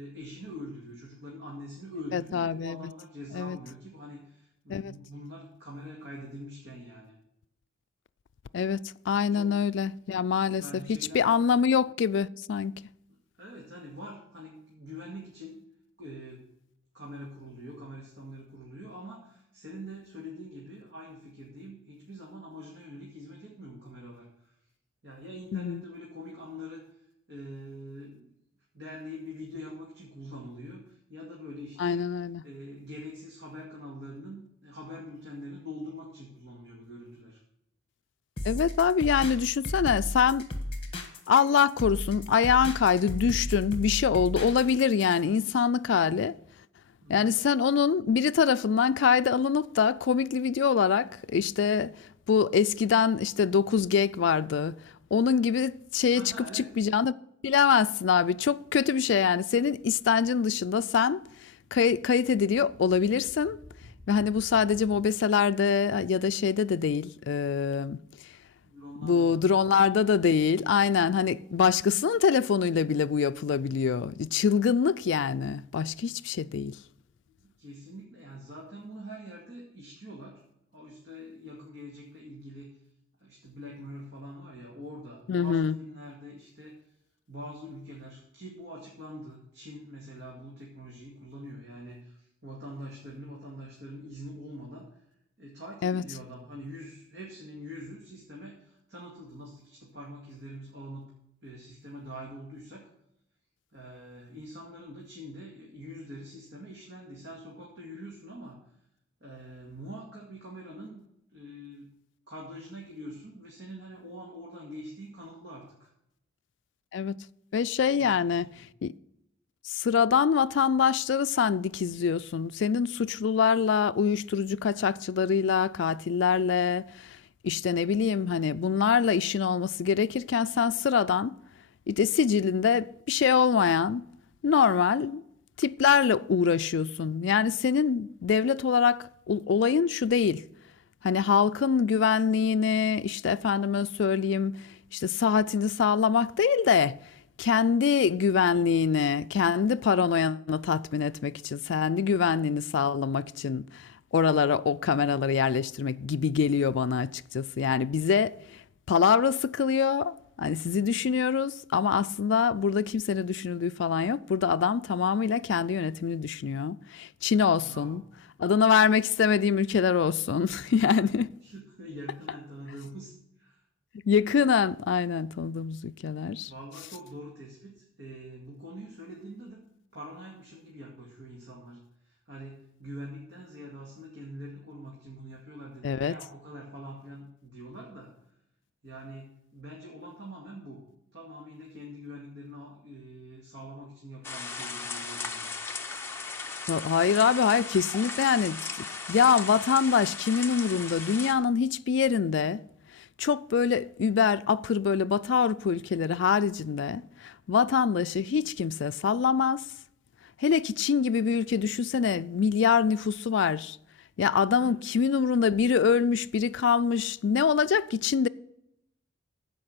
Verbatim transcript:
Eşini öldürüyor, çocukların annesini Evet öldürüyor ve abi, bu evet. adamlar ceza Evet. almıyor ki bu, hani, bu Evet. bunlar kameraya kaydedilmişken yani. Evet, aynen Çok öyle. Ya yani maalesef hiçbir şeyler anlamı yok gibi sanki. Evet, hani, var. Hani, güvenlik için, eee, kamera kuruluyor, kamera sistemleri kuruluyor ama senin de söylediğin gibi aynı fikirdeyim. Hiçbir zaman amacına yönelik hizmet etmiyor bu kameralar. Yani ya Hmm. internette böyle komik anları eee, derleyip bir video yapmak için kullanılıyor ya da böyle işte Aynen öyle. eee, gereksiz haber kanallarının e, haber bültenlerini doldurmak için kullanılıyor bu görüntüler. Evet abi, yani düşünsene sen, Allah korusun, ayağın kaydı, düştün, bir şey oldu, olabilir yani, insanlık hali. Hı Yani hı. sen onun biri tarafından kayda alınıp da komikli video olarak, işte bu eskiden işte dokuz gag vardı. Onun gibi şeye Ha ha, çıkıp evet. çıkmayacağını bilemezsin abi. Çok kötü bir şey yani. Senin istencin dışında sen kay- kayıt ediliyor olabilirsin. Ve hani bu sadece mobeselerde ya da şeyde de değil. Ee, Dronlarda bu da değil. dronlarda da değil. Aynen, hani başkasının telefonuyla bile bu yapılabiliyor. Çılgınlık yani. Başka hiçbir şey değil. Kesinlikle, yani zaten bunu her yerde işliyorlar. O işte yakın gelecekle ilgili işte Black Mirror falan var ya, orada Hı bazı hı. filmlerde işte bazı ülkeler, ki bu açıklandı. Çin mesela bu teknolojiyi kullanıyor. Yani vatandaşlarını vatandaşların izni olmadan e, takip Evet. ediyor adam. Hani yüz hepsinin yüzü sisteme tanıtıldı. Nasıl ki işte parmak izlerimiz alınıp e, sisteme dahil olduysak ee, insanların da Çin'de yüzleri sisteme işlendi. Sen sokakta yürüyorsun ama e, muhakkak bir kameranın e, kadrajına giriyorsun ve senin hani o an oradan geçtiğin kanıtlı artık. Evet. Ve şey yani, sıradan vatandaşları sen dikizliyorsun. Senin suçlularla, uyuşturucu kaçakçılarıyla, katillerle, işte ne bileyim, hani bunlarla işin olması gerekirken sen sıradan, işte sicilinde bir şey olmayan normal tiplerle uğraşıyorsun. Yani senin devlet olarak olayın şu değil. Hani halkın güvenliğini, işte efendime söyleyeyim, işte saatini sağlamak değil de kendi güvenliğini, kendi paranoyanı tatmin etmek için, kendi güvenliğini sağlamak için oralara o kameraları yerleştirmek gibi geliyor bana açıkçası. Yani bize palavra sıkılıyor. Hani sizi düşünüyoruz ama aslında burada kimsenin düşünüldüğü falan yok. Burada adam tamamıyla kendi yönetimini düşünüyor. Çin Ya olsun, adını vermek istemediğim ülkeler olsun. Yani yakından tanıdığımız. yakından aynen tanıdığımız ülkeler. Vallahi çok doğru tespit. Ee, bu konuyu söylediğimde de paranoyakmışım gibi yaklaşıyor insanlar. Hani güvenlikten ziyade aslında kendilerini korumak için bunu yapıyorlar dediğimde ya Evet. o kadar falan filan diyorlar da yani bence olan tamamen bu. Tamamıyla kendi güvenliklerini e, sağlamak için yapılan bir şey gibi geliyor bana. Hayır abi, hayır, kesinlikle yani, ya vatandaş kimin umurunda, dünyanın hiçbir yerinde, çok böyle über apır böyle Batı Avrupa ülkeleri haricinde vatandaşı hiç kimse sallamaz. Hele ki Çin gibi bir ülke, düşünsene, milyar nüfusu var. Ya adamın Evet. kimin umurunda, biri ölmüş biri kalmış, ne olacak ki Çin'de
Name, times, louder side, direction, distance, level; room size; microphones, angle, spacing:
voice 1, 0.0-7.2 9.1-9.6 10.6-11.3 13.4-15.6 16.0-16.4 16.9-24.5 25.0-28.3 28.7-37.4 47.0-47.3 56.1-56.7 68.6-69.7 77.4-80.4 80.7-82.7 83.2-86.8 87.3-94.8 95.4-101.1 101.4-102.9 103.7-108.6 109.2-111.0 111.3-111.9 112.3-115.9 117.9-118.6 134.8-135.1 167.5-168.0 170.5-171.1 171.4-173.1 173.4-173.6 176.4-179.6 179.9-181.8 182.0-188.1 188.8-190.8 191.1-195.5 214.6-214.8, equal, 60° right, 2.2 m, -44 dB
voice 2, 2.1-2.9 3.3-3.6 4.7-4.9 8.5-10.6 11.1-12.7 25.5-25.8 31.8-32.4 38.4-40.5 41.3-46.4 47.1-51.9 52.3-54.8 55.1-57.1 57.4-61.2 61.7-63.6 64.1-68.0 69.0-76.8 85.3-85.8 95.8-96.0 116.9-117.2 117.5-118.5 118.8-118.9 119.6-126.9 127.4-131.4 131.9-134.1 134.4-135.2 135.6-140.4 141.0-144.6 144.9-147.0 147.4-158.4 158.9-168.0 168.4-171.3 174.0-176.5 185.8-186.1 196.7-202.6 203.2-209.6 210.4-213.8 214.2-218.3, left 7 dB, 65° left, 0.3 m, -24 dB
sound 1, 38.4-45.2, left 1 dB, 30° left, 1.3 m, -35 dB
sound 2, 59.5-65.0, left 1 dB, 40° right, 3.1 m, -53 dB
sound 3, 194.2-201.3, left 4 dB, 10° left, 0.7 m, -37 dB
14.5 x 5.3 x 5.8 m
head